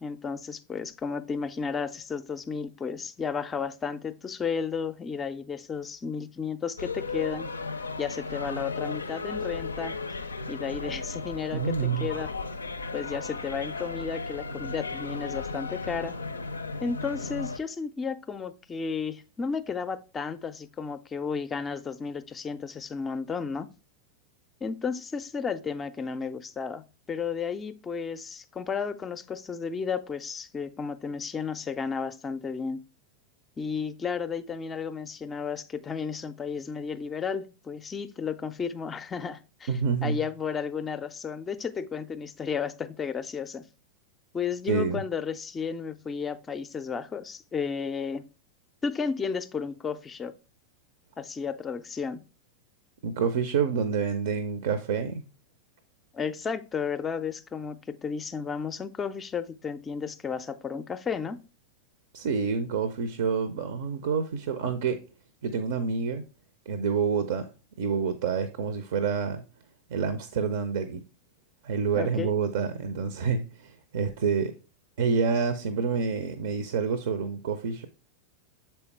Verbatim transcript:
Entonces, pues, como te imaginarás, estos dos mil, pues, ya baja bastante tu sueldo y de ahí de esos mil quinientos que te quedan, ya se te va la otra mitad en renta y de ahí de ese dinero que te queda, pues ya se te va en comida, que la comida también es bastante cara. Entonces yo sentía como que no me quedaba tanto así como que, uy, ganas dos mil ochocientos es un montón, ¿no? Entonces ese era el tema que no me gustaba. Pero de ahí, pues, comparado con los costos de vida, pues, eh, como te menciono, se gana bastante bien. Y claro, de ahí también algo mencionabas que también es un país medio liberal. Pues sí, te lo confirmo. Allá por alguna razón. De hecho, te cuento una historia bastante graciosa. Pues yo Sí. cuando recién me fui a Países Bajos, eh, ¿tú qué entiendes por un coffee shop? Así a traducción. Un coffee shop donde venden café. Exacto, ¿verdad? Es como que te dicen vamos a un coffee shop y tú entiendes que vas a por un café, ¿no? Sí, un coffee shop, vamos a un coffee shop. Aunque yo tengo una amiga que es de Bogotá y Bogotá es como si fuera el Ámsterdam de aquí. Hay lugares en Ok. Bogotá, entonces, este, ella siempre me, me dice algo sobre un coffee shop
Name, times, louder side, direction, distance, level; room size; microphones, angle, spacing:
voice 1, 0.0-7.5 8.0-9.9 10.5-12.3 12.9-16.1 16.8-23.7 24.6-32.8 33.6-39.7 40.0-43.6 44.3-48.2 48.8-50.3 51.2-52.2 56.1-61.4 71.9-72.3, left 6 dB, 20° left, 0.4 m, -33 dB
sound 1, 6.8-17.6, left 3 dB, 80° left, 0.4 m, -35 dB
voice 2, 11.5-12.1 39.7-40.2 44.7-45.0 53.0-55.2 62.1-65.0 65.4-66.2 66.7-67.5 67.8-69.4 69.9-71.0 71.6-74.5 75.0-77.9, right 6 dB, 55° right, 0.5 m, -28 dB
6.9 x 4.4 x 3.3 m
figure-of-eight pair, 90°, 0 cm